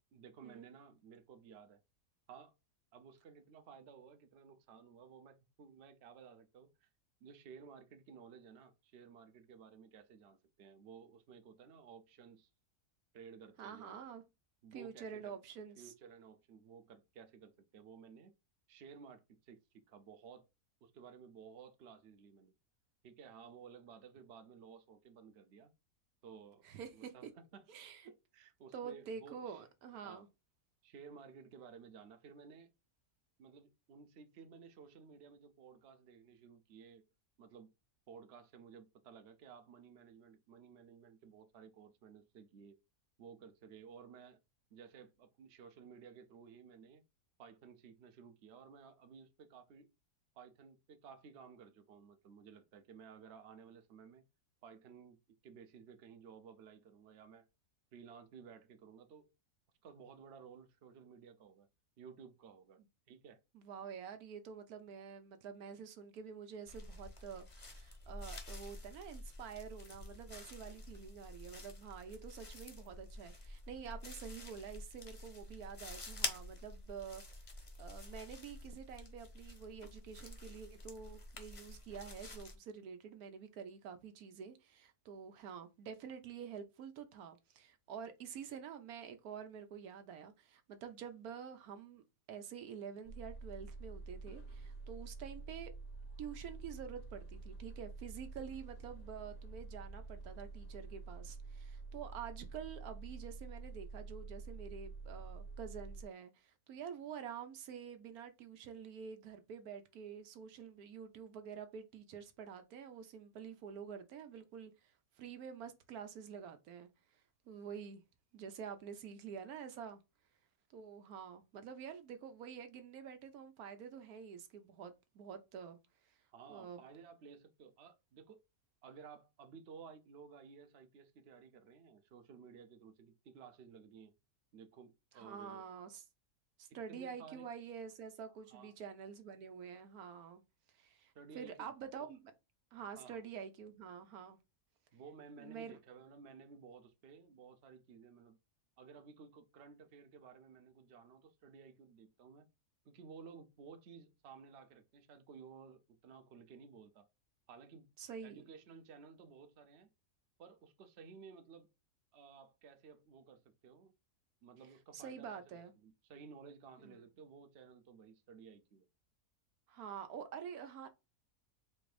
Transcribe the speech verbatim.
देखो मैंने हुँ। ना मेरे को भी याद है। हाँ, अब उसका कितना फ़ायदा हुआ, कितना नुकसान हुआ वो मैं मैं क्या बता सकता हूँ। जो शेयर मार्केट की नॉलेज है ना, शेयर मार्केट के बारे में कैसे जान सकते हैं, वो उसमें एक होता है ना ऑप्शंस ट्रेड करते हैं हाँ जो, हाँ, वो फ्यूचर कैसे एंड कर ऑप्शंस। फ्यूचर एंड ऑप्शन वो कर कैसे कर सकते हैं, वो मैंने शेयर मार्केट से सीखा बहुत। उसके बारे में बहुत क्लासेस ली मैंने। ठीक है, हाँ वो अलग बात है, फिर बाद में लॉस होके बंद कर दिया। तो मतलब तो उसमें वो देखो, श- हाँ, हाँ, शेयर मार्केट के बारे में जाना। फिर मैंने मतलब उनसे फिर मैंने सोशल मीडिया में जो पॉडकास्ट देखने शुरू किए। मतलब पॉडकास्ट से मुझे पता लगा कि आप मनी मैनेजमेंट मनी मैनेजमेंट के बहुत सारे कोर्स मैंने उससे किए, वो कर सके। और मैं जैसे अपनी सोशल मीडिया के थ्रू ही मैंने पाइथन सीखना शुरू किया, और मैं अभी उस पे काफी पाइथन पे काफी काम कर चुका हूँ। मतलब मुझे लगता है कि मैं अगर आने वाले समय में पाइथन के बेसिस पे कहीं जॉब अप्लाई करूंगा, या मैं फ्रीलांस भी बैठ के करूंगा, तो उसका बहुत बड़ा रोल सोशल मीडिया का होगा, यूट्यूब का होगा। ठीक है। वाह यार, ये तो मतलब मैं मतलब मैं ऐसे सुन के भी मुझे ऐसे बहुत अ, अ, वो होता है ना इंस्पायर होना, मतलब वैसी वाली फीलिंग आ रही है। मतलब हाँ, ये तो सच में ही बहुत अच्छा है। नहीं, आपने सही बोला, इससे मेरे को वो भी याद आया कि हाँ मतलब अ, अ, मैंने भी किसी टाइम पे अपनी वही एजुकेशन के लिए तो ये यूज़ किया है, जॉब से रिलेटेड मैंने भी करी काफ़ी चीज़ें। तो हाँ, डेफिनेटली ये हेल्पफुल तो था। और इसी से ना मैं एक और मेरे को याद आया, मतलब जब अ, हम ऐसे इलेवेंथ या ट्वेल्थ में होते थे, तो उस टाइम पे ट्यूशन की ज़रूरत पड़ती थी, ठीक है, फिज़िकली मतलब अ, तुम्हें जाना पड़ता था टीचर के पास। तो आजकल अभी जैसे मैंने देखा, जो जैसे मेरे कज़न्स हैं, तो यार वो आराम से बिना ट्यूशन लिए घर पे बैठ के सोशल यूट्यूब वगैरह पे टीचर्स पढ़ाते हैं, वो सिंपली फॉलो करते हैं, बिल्कुल फ्री में मस्त क्लासेस लगाते हैं। वही, जैसे आपने सीख लिया ना ऐसा। तो हाँ मतलब यार देखो, वही है, गिनने बैठे तो हम फायदे तो हैं ही इसके बहुत बहुत अ, हाँ, अ, फायदे आप ले सकते हो। अ, देखो, अगर आप अभी तो आई, लोग आई A S I P S की तैयारी कर रहे हैं सोशल मीडिया के थ्रू से, कितनी क्लासेस लग रही हैं देखो। और हाँ, स्टडी इतने आई क्यू सारे, आई एस ऐसा कुछ हाँ, भी चैनल्स बने हुए हैं, हाँ। स्टडी आई फिर क्यू आप बताओ। वो, म- हाँ, हाँ, स्टडी आई क्यू, हाँ हाँ। वो मैं मैंने भी मेरे देखा हुआ है ना। मैंने भी बहुत उस पे बहुत सारी चीजें, मतलब अगर अभी कोई करंट अफेयर के बारे में मैंने कुछ जाना हो तो स्टडी आई क्यू देखता हूँ मैं, क्योंकि वो लोग वो चीज सामने ला के रखते हैं, शायद कोई और उतना खुल के नहीं बोलता। हालांकि सही। एजुकेशनल चैनल तो बहुत सारे हैं, पर उसको सही में मतलब अ, आप कैसे अप- वो कर सकते हो, मतलब उसका सही फायदा कैसे बात उठा है। सकते हो, सही नॉलेज कहाँ से ले हम्म। सकते हो, वो चैनल तो भाई स्टडी आई क्यू है। हाँ, ओ अरे हाँ,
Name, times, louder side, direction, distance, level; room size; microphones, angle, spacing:
voice 1, 0.1-1.8 2.3-2.5 2.9-6.9 7.2-12.5 13.1-13.9 14.6-15.4 15.8-18.3 18.7-20.5 20.8-22.5 23.0-25.7 26.2-26.6 26.9-27.7 28.1-29.6 30.0-30.2 30.8-32.7 33.4-37.1 37.4-37.7 38.1-42.8 43.2-44.4 44.7-47.0 47.4-49.9 50.3-54.3 54.6-55.2 55.4-57.5 57.9-59.3 59.8-61.7 62.0-62.8 63.1-63.4 126.3-128.4 128.8-134.1 134.5-135.7 136.7-137.5 138.5-138.7 141.1-142.1 143.0-143.2 144.9-148.4 148.8-152.5 152.8-157.1 157.5-157.9 158.2-159.9 160.4-161.7 162.1-163.9 164.4-168.9, right 6 dB, 55° right, 0.8 m, -56 dB
voice 2, 13.6-14.2 14.7-15.9 26.6-27.3 27.7-28.1 28.7-30.3 63.5-77.2 77.8-95.7 96.2-116.9 117.5-118.0 118.3-120.0 120.7-125.8 126.5-126.8 135.2-136.0 136.6-140.4 140.7-142.3 142.7-144.4 145.4-145.8 158.0-158.4 164.9-165.7 166.8-167.1 169.7-170.9, right 7 dB, 85° right, 1.2 m, -48 dB
sound 1, 66.7-82.5, left 2 dB, 30° left, 0.7 m, -48 dB
sound 2, 93.0-106.0, right 4 dB, 65° left, 1.4 m, -48 dB
4.3 x 2.6 x 4.8 m
omnidirectional pair, 1.6 m